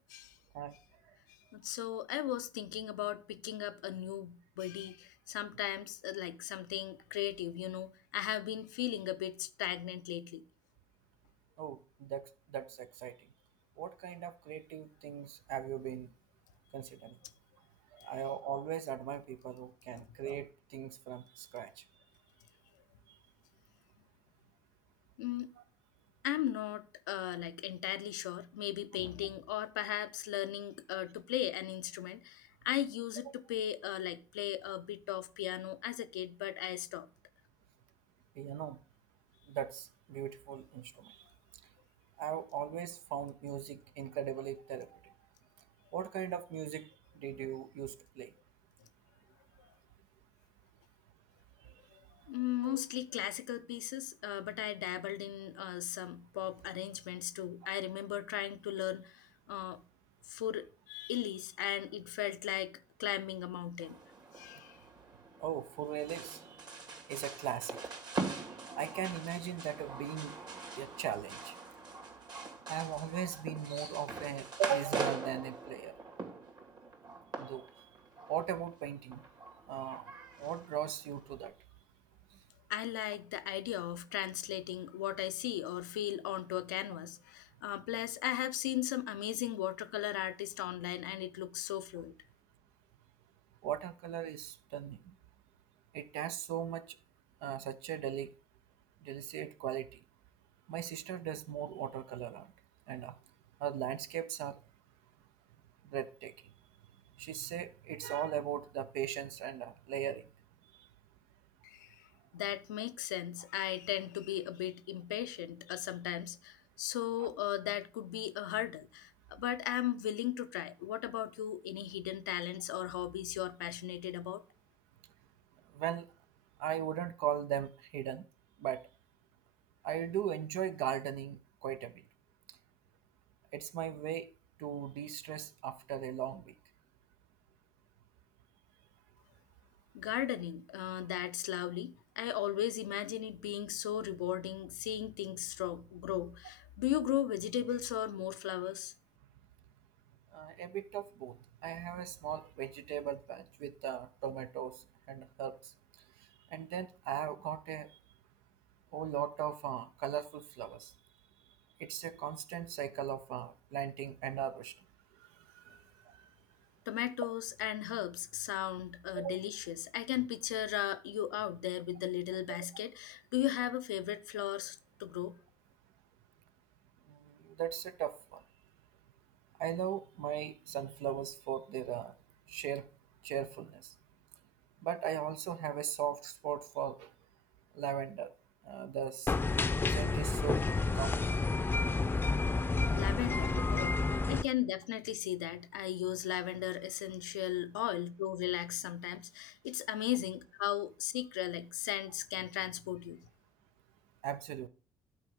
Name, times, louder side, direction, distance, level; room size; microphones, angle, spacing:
voice 1, 1.5-10.4 18.0-18.2 19.9-20.0 25.2-25.5 26.2-37.1 49.6-49.7 52.3-59.8 60.3-64.0 64.3-64.8 82.7-92.1 111.6-112.0 112.3-124.4 139.9-148.9 166.9-175.4 192.9-193.9 194.3-203.2, left 13 dB, 80° left, 0.4 m, -37 dB
voice 2, 11.6-12.2 12.5-13.2 13.8-16.1 16.7-17.2 17.9-21.8 38.4-38.8 39.5-41.2 42.2-45.1 45.9-46.9 47.1-48.3 52.6-52.8 65.4-66.6 67.1-67.8 68.7-70.3 70.8-71.5 72.7-75.9 77.4-77.9 78.3-79.2 79.7-80.1 80.4-81.5 93.6-95.1 95.9-96.9 97.4-98.3 99.0-100.0 100.7-102.5 102.9-103.1 103.6-104.6 105.8-106.3 107.2-110.2 117.2-117.3 125.7-126.1 126.6-128.2 128.6-128.9 129.8-131.9 133.5-134.3 134.6-136.5 150.3-155.7 156.5-157.9 158.9-160.9 161.8-164.7 165.5-165.8 166.1-166.3 169.2-169.4 177.1-178.4 179.6-182.1 182.5-182.9 183.2-183.9 184.8-187.1 187.7-188.3 188.6-189.3 189.7-191.3 204.2-204.7, right 10 dB, 75° right, 0.5 m, -38 dB
sound 1, 63.8-81.5, right 4 dB, 45° right, 2.3 m, -43 dB
sound 2, 189.3-194.4, left 3 dB, 20° left, 0.5 m, -30 dB
12.0 x 4.4 x 3.7 m
hypercardioid pair, 45°, 10 cm